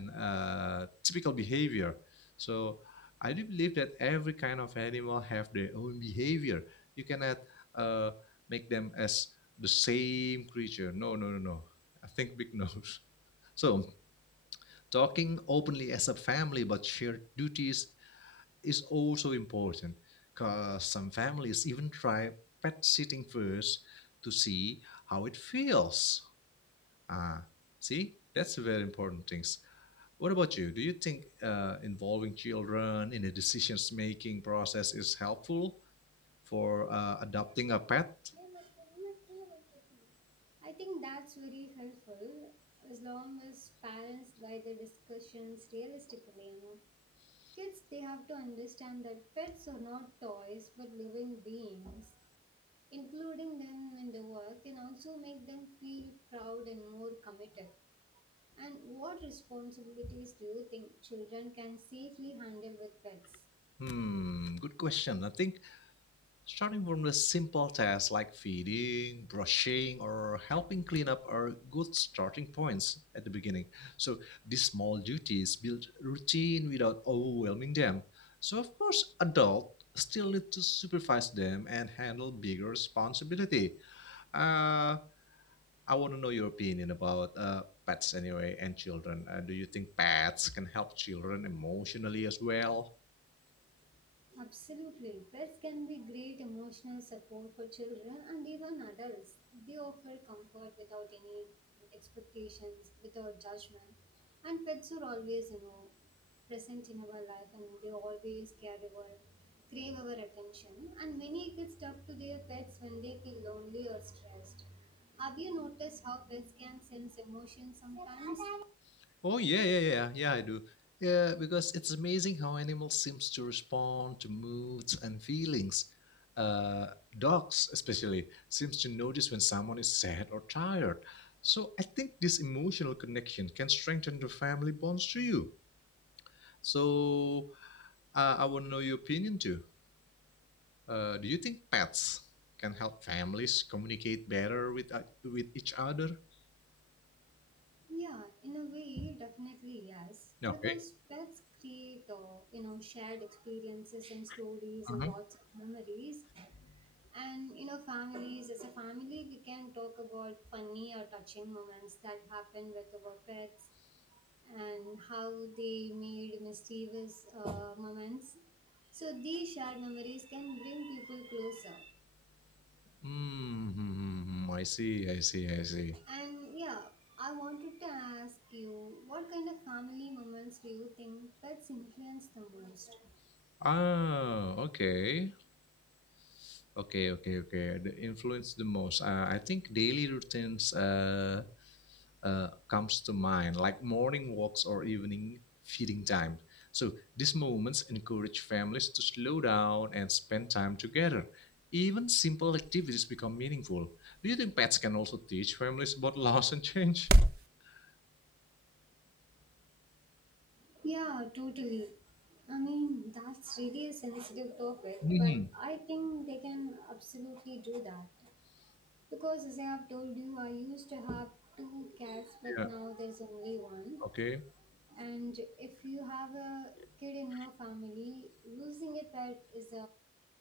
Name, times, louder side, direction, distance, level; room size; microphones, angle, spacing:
voice 1, 0.0-2.0 2.4-6.8 7.1-8.1 8.5-9.3 9.6-11.6 12.2-13.0 13.6-13.9 14.7-19.9 20.4-22.3 22.6-26.3 27.1-27.4 27.8-28.1 28.3-29.6 30.0-35.7 36.5-38.1 63.8-65.8 66.5-79.6 79.9-85.0 85.9-92.9 119.2-120.6 121.0-125.8 126.4-135.5 136.4-139.6 140.9-142.2 142.6-146.2 150.4-150.7 154.9-155.1 173.0-176.0 183.6-185.3 186.4-192.0 192.2-195.4 195.7-201.5 201.7-207.1 207.7-207.8 215.0-215.5 222.5-222.7 224.0-224.4, left 4 dB, 80° left, 0.9 m, -34 dB
voice 2, 38.4-40.0 40.6-42.5 42.8-46.8 47.5-52.1 52.9-57.7 58.6-63.2 94.3-99.3 99.5-101.5 101.9-103.9 104.4-105.9 106.5-109.2 109.7-118.6 147.9-150.2 150.5-151.3 151.6-163.5 164.1-168.4 168.9-171.9 175.9-183.1 210.7-211.9 212.3-218.3 219.1-224.2 224.9-229.9, right 1 dB, 30° right, 1.4 m, -45 dB
sound 1, 201.2-207.5, right 1 dB, 60° right, 1.2 m, -35 dB
19.0 x 12.0 x 2.3 m
head